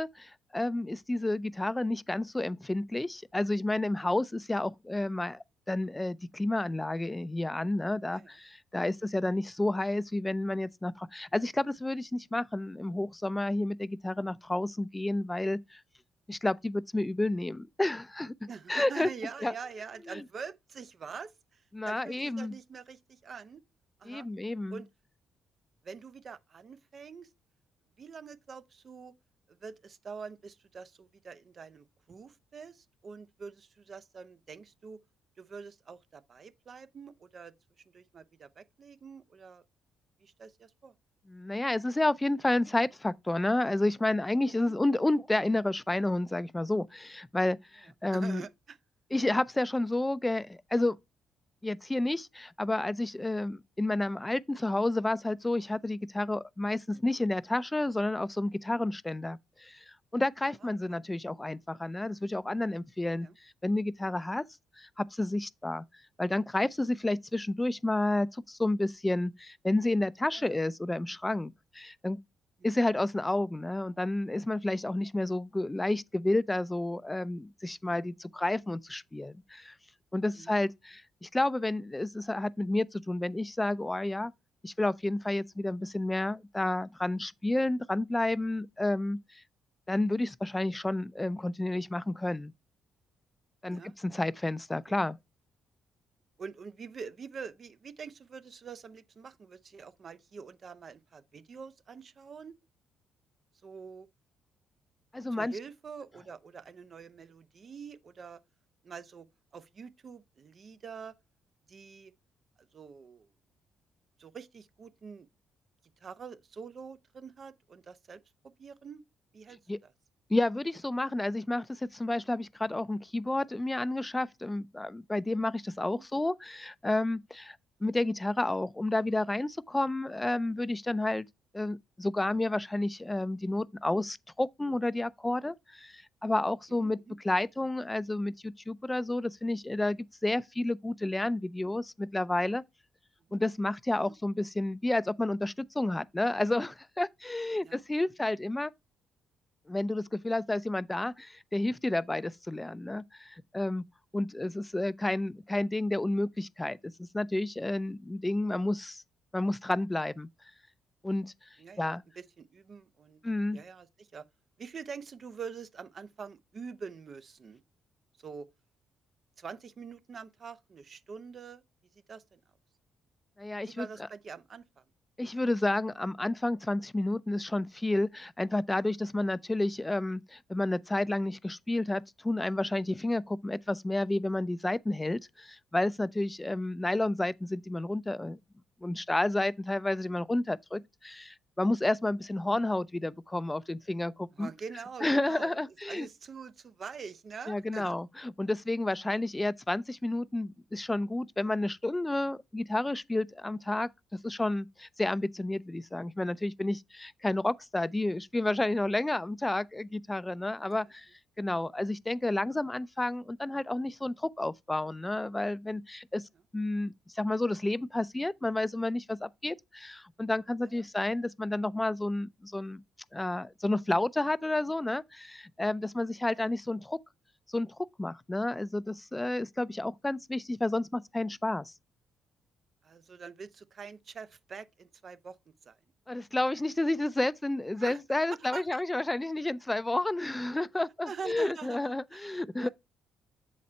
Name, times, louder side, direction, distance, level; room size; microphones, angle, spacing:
voice 1, 0.0-15.8 16.3-19.1 19.4-19.5 20.1-20.2 21.7-22.5 24.0-24.8 41.3-48.4 49.1-51.0 51.6-64.5 64.8-65.8 66.2-72.2 72.6-79.7 80.1-84.3 84.6-89.4 89.9-92.5 93.6-95.2 105.1-105.5 119.7-119.8 120.3-131.3 131.5-137.0 137.2-142.6 143.3-148.7 149.7-153.8 154.1-159.0 159.3-160.3 161.0-161.3 161.8-162.0 163.2-163.6 173.4-173.9 175.2-188.4 188.8-194.5 195.0-196.1 197.5-211.1 211.4-216.2 216.5-222.8 223.1-227.0 227.5-227.7 228.0-231.7 236.1-242.7, left 2 dB, 15° left, 0.4 m, -31 dB
voice 2, 18.5-23.6 24.0-24.3 24.7-24.9 25.8-27.3 28.0-29.1 29.5-35.0 35.4-37.5 37.9-39.6 40.2-40.9 44.5-44.8 48.1-48.8 60.6-60.7 63.2-63.3 70.3-70.5 72.6-72.8 80.4-80.5 93.7-94.3 96.4-102.5 103.6-104.1 105.3-108.4 108.8-109.3 109.5-111.2 111.7-112.1 112.7-113.3 114.2-115.3 116.0-119.0 119.3-119.9 125.9-126.0 136.7-137.2 143.9-144.1 147.6-147.8 148.2-148.3 154.5-154.6 161.6-163.2 163.5-164.3 164.6-167.6 168.2-168.5 169.4-171.6 171.9-172.4 173.6-174.8 190.7-190.8 194.3-195.6 195.9-198.0 210.7-210.8 220.6-220.9 232.8-235.8 237.8-238.0 238.4-238.8 241.1-242.3 242.6-242.7, right 5 dB, 50° right, 0.7 m, -45 dB
7.4 x 4.2 x 4.2 m
supercardioid pair, 55°, 0 cm